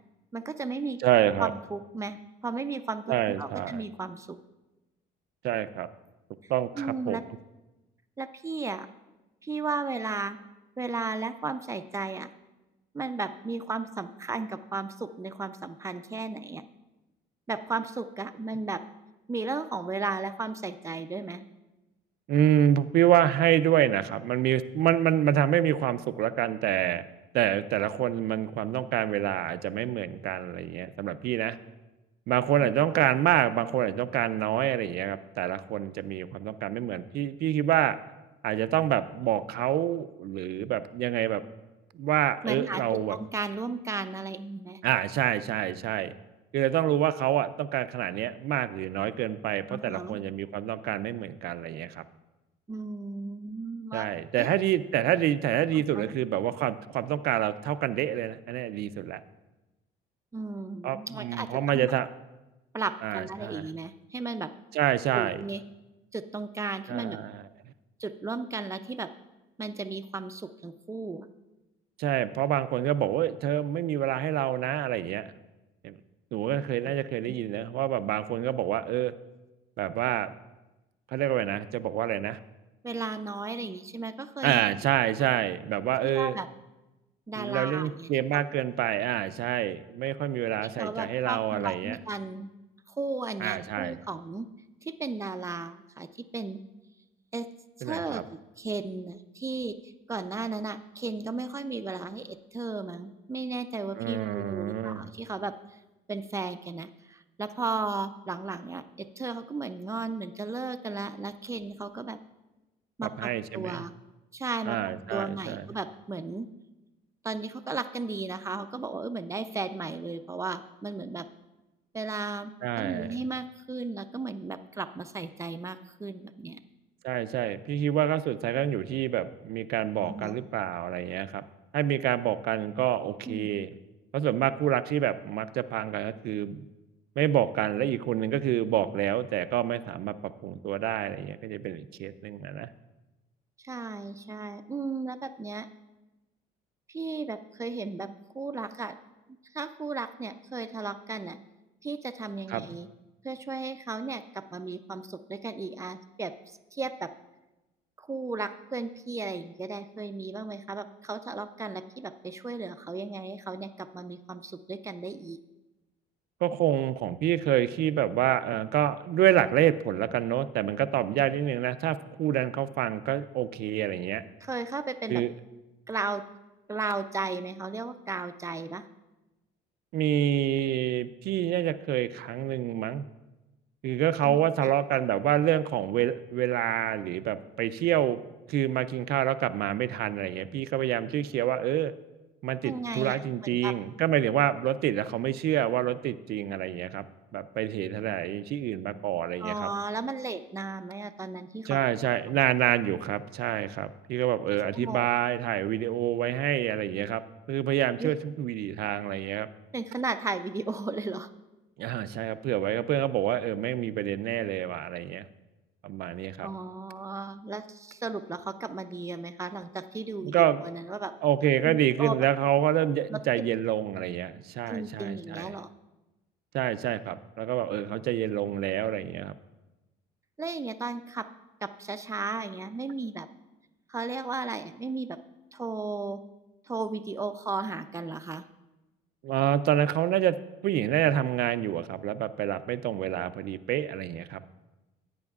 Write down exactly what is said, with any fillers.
มันก็จะไม่มีใช่ควคราับ มทุกข์ไหม? พอไม่มีความใทุกข์เราชก็่ จะมีๆ ความสุข ใช่ครับ ถูกต้องครัอืม แล้ว บผม แล้วพี่อะ พี่ว่าเวลา เวลาและความใส่ใจอะ มันแบบมีความสำคัญกับความสุขในความสัมพันธ์แค่ไหนอะ? แบบความสุขอะมันแบบมีเรื่องของเวลาและความใส่ใจด้วยไหม? อืม พ พี่ว่าให้ด้วยนะครับ มันมี มัน มัน มันทำให้มีความสุขแล้วกัน แต่ แต่แต่ละคนมันความต้องการเวลาอาจจะไม่เหมือนกัน อะไรอย่างเงี้ย สำหรับพี่นะ บางคนอาจจะต้องการมาก บางคนอาจจะต้องการน้อย อะไรอย่างเงี้ยครับ แต่ละคนจะมีความต้องการไม่เหมือน พี่ พี่คิดว่าอาจจะต้องแบบบอกเขา หรือแบบยังไงแบบว่า เหเมอือ อนหาเราแบจุดตรบ งกลางร่วมกัน อะไรอย่างงี้ไหม? อา ใช่ ๆ ๆ คือเราต้องรู้ว่าเขาอะต้องการขนาดเนี้ยมากหรือน้อยเกินไป เพรอะะฮแต่ละคะ นจะมีความต้องการไม่เหมือนกัน อะไรอย่างเงี้ยครับ อืม ใวช่ า แต่ถ้าดี แต่ถ้าดี แต่ถ้าดีสุดก็คือแบบว่าความ ความต้องการเราเท่ากันเด๊ะเลยนะ อันเนี้ยดีสุดแล้ว อืม เพราะ อมืันม ก็อาจเพราจะะมันจะทต้องแบบปรับำ อา กัน อะใชไรอย่างงี้ไหม? ให้มันแบบใช่ ๆ มีจุดตรงกลางใทชี่มันแบบ ่ จุดร่วมกัน แล้วที่แบบมันจะมีความสุขทั้งคู่อะ ใช่ เพราะบางคนก็บอกว่า "เฮ้ย เธอไม่มีเวลาให้เรานะ" อะไรอย่างเงี้ย เห็น หนูก็เคย น่าจะเคยได้ยินนะว่าแบบบางคนก็บอกว่า เออ แบบว่า เขาเรียกว่าอะไรนะ จะบอกว่าอะไรนะ? เวลาน้อย อะไรอย่างงี้ใช่ไหม? ก็เคยอา เห็น ใช่ ๆ แบบว่า ทเีอ่อ ว่าแบบดารา เราเล่นอย่างเงี้ย ทเกมี่มากเกินไป อา ใช่ ไม่ค่อยมีเวลาใสที่เ่ใจให้เรขาแบบชอา บทอะะไรอย่างเงเลาะกี้ย กัน คู่อันอเนา ี้ย ใชคู่่ ของที่เป็นดาราค่ะ ที่เป็น เอสเทอรเป็นไรค์ รับ? กับเคนน่ะ ที่ก่อนหน้านั้นน่ะ เคนก็ไม่ค่อยมีเวลาให้เอสเธอร์มั้ง ไม่แน่ใจว่าอืพี่เคยดูหรือเปล่า? ม ที่เขาแบบเป็นแฟนกันน่ะ แล้วพอหลัง ๆ เนี่ย เอสเธอร์เขาก็เหมือนงอน เหมือนจะเลิกกันแล้ว แล้วเคนเขาก็แบบมปราับใปรหับตใช่ัไหว ม? ใช่ อา มาปรับใตัวใหม่ ช่ ๆ ก็แบบเหมือน ตอนนี้เขาก็รักกันดีนะคะ เขาก็บอกว่า เออ เหมือนได้แฟนใหม่เลย เพราะว่ามันเหมือนแบบเวลาใชให้มีให้่ มากขึ้น แล้วก็เหมือนแบบกลับมาใส่ใจมากขึ้น แบบเนี้ย ใช่ ๆ พี่คิดว่าก็สุดท้ายก็อยู่ที่แบบมีการบออะฮกกันหรืะ อเปล่า อะไรอย่างเงี้ยครับ ถ้ามีการบอกกันก็โอเค อืม เพราะส่วนมากคู่รักที่แบบมักจะพังกัน ก็คือไม่บอกกัน และอีกคนหนึ่งก็คือบอกแล้ว แต่ก็ไม่สามารถปรับปรุงตัวได้ อะไรอย่างเงี้ย ก็จะเป็นอีกเคสหนึ่งอะนะ ใช่ ๆ อืม แล้วแบบเนี้ย พี่แบบเคยเห็นแบบคู่รักอะ ถ้าคู่รักเนี่ยเคยทะเลาะกันน่ะ พี่จะทำยังไง? ครับ เพื่อช่วยให้เขาเนี่ยกลับมามีความสุขด้วยกันอีก อา เปรียบ ส เทียบแบบคู่รักเพื่อนพี่ อะไรอย่างงี้ก็ได้ เคยมีบ้างไหมคะ? แบบเขาทะเลาะกัน แล้วพี่แบบไปช่วยเหลือเขายังไง? ให้เขาเนี่ยกลับมามีความสุขด้วยกันได้อีก ก็คง ของพี่เคยที่แบบว่า เอ่อ ก็ด้วยหลักและเหตุผลแล้วกันเนาะ แต่มันก็ตอบยากนิดหนึ่งนะ ถ้าคู่นั้นเขาฟังก็โอเค อะไรอย่างเงี้ย เคยเข้าไปเป็คนืแบอ บกราว กราวใจไหม? เขาเรียกว่ากราวใจเปล่า? มี พี่น่าจะเคยครั้งหนึ่งมั้ง คือก็เขเป็านยังไง? ทะเลาะกันแบบว่าเรื่องของเว เวลา หรือแบบไปเที่ยว คือมากินข้าวแล้วกลับมาไม่ทัน อะไรอย่างเงี้ย พี่ก็พยายามช่วยเคลียร์ว่า เออ มันตยิดงไงธุระอะ? จริง เหมือนแบบ ๆ ก็หมายถึงว่ารถติด แล้วเขาไม่เชื่อว่ารถติดจริง อะไรอย่างเงี้ยครับ แบบไปเหไถลที่อื่นมาก่อน อะไรอย่าอง๋อ เงี้ยครับ แล้วมันเลตนานไหมอะ? ตอนนั้นที่เใขชาทะเลาะ่ กัน ๆ นาน นานอยู่ครับ ใช่ครับ พี่ก็แบบ เอกี่อ อธิบชั่วโมง? าย ถ่ายวิดีโอไว้ให้ อะไรอย่างเงี้ยครับ คือพยายามอชุ่วยย ทุกวิถีทาง อะไรอย่างเงี้ยครับ ถึงขนาดถ่ายวิดีโอ เลยเหรอ? อา ใช่ครับ เผื่อไว้ ก็เพื่อนก็บอกว่า "เออ แม่งมีประเด็นแน่เลยว่ะ" อะไรอย่างเงี้ย ประมาณนี้ครอั๋อ บ แล้ว สรุปแล้วเขากลับมาดีกันไหมคะ? หลังจากที่ดูวิกด็ีโออันนั้นว่าแบบ โอเค คกุ็ณโตดีขึ้น แบล้วบเขาก็เริ่ม ย ใจรถติด เย็นลง อะไรอย่างเงี้ย ใชจริง ๆ อย่างเ่ งี้ยเหรอ? ๆ ๆ ใช่ ๆ ครับ แล้วก็แบบ เออ เขาใจเย็นลงแล้ว อะไรอย่างเงี้ยครับ แล้วอย่างเงี้ย ตอนขับกลับช้า ๆ อย่างเงี้ย ไม่มีแบบ เขาเรียกว่าอะไรอะ ไม่มีแบบโทร โทรวิดีโอคอลหากันเหรอคะ? อ๋อ ตอนนั้นเขาน่าจะ ผู้หญิงน่าจะทำงานอยู่อะครับ แล้วแบบไปรับไม่ตรงเวลาพอดีเป๊ะ อะไรอย่างเงี้ยครับ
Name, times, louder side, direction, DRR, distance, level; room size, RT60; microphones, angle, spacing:
voice 1, 0.3-1.0 1.4-4.4 6.4-7.2 8.2-8.9 9.4-10.4 10.8-12.3 12.9-16.6 17.5-18.8 19.3-21.4 42.4-42.8 43.2-44.8 49.7-50.2 52.7-54.0 54.4-54.5 55.7-56.0 60.3-61.9 62.7-64.5 65.1-65.6 66.1-67.2 68.0-69.1 69.6-71.3 76.8-76.9 77.3-77.4 82.8-84.6 86.0-86.5 87.3-88.4 90.8-92.5 92.9-94.5 94.8-96.1 96.3-96.6 97.3-97.5 97.8-98.2 98.6-105.5 106.1-112.2 113.0-113.9 114.3-114.8 115.1-116.5 117.2-121.3 121.9-122.5 122.8-126.6 130.1-130.4 133.3-133.5 143.6-145.7 146.9-148.1 148.3-149.0 149.5-151.4 151.8-152.9 153.2-157.1 158.0-165.4 174.4-175.2 175.9-176.2 176.7-178.9 184.2-184.7 192.6-193.2 193.6-193.7 199.4-201.8 202.3-202.4 204.7-205.1 208.0-208.1 209.7-211.3 216.4-221.1 221.6-222.1 223.1-223.5 224.7-225.7 230.4-231.3 231.6-233.3 233.9-235.2 235.5-236.2 236.7-238.4, right 4 dB, 15° right, 10 dB, 0.5 m, -35 dB
voice 2, 1.0-1.5 3.1-3.8 5.4-5.9 6.5-7.2 22.3-27.0 27.3-31.6 32.3-38.0 38.4-41.4 41.9-43.2 44.8-46.1 46.5-52.0 53.9-59.2 60.8-62.1 63.0-63.7 64.7-65.4 66.9-67.4 72.0-75.3 75.8-76.0 76.3-79.1 79.8-80.3 81.1-82.4 84.4-86.4 87.3-92.0 93.4-94.0 97.8-98.2 104.0-105.0 113.0-113.9 114.7-115.7 122.6-123.2 127.0-131.4 131.7-133.7 134.1-136.6 137.2-142.7 152.5-152.7 166.4-174.2 175.1-175.3 179.9-183.0 183.8-188.2 188.5-191.9 192.4-197.1 197.3-199.7 201.7-207.2 207.5-209.5 211.8-215.3 215.8-216.5 220.2-220.6 221.2-225.5 226.5-229.3 239.2-240.4 240.6-244.4, right 12 dB, 70° right, 14 dB, 0.4 m, -27 dB
16.0 x 9.1 x 2.4 m, 1.0 s
cardioid pair, 110°, 17 cm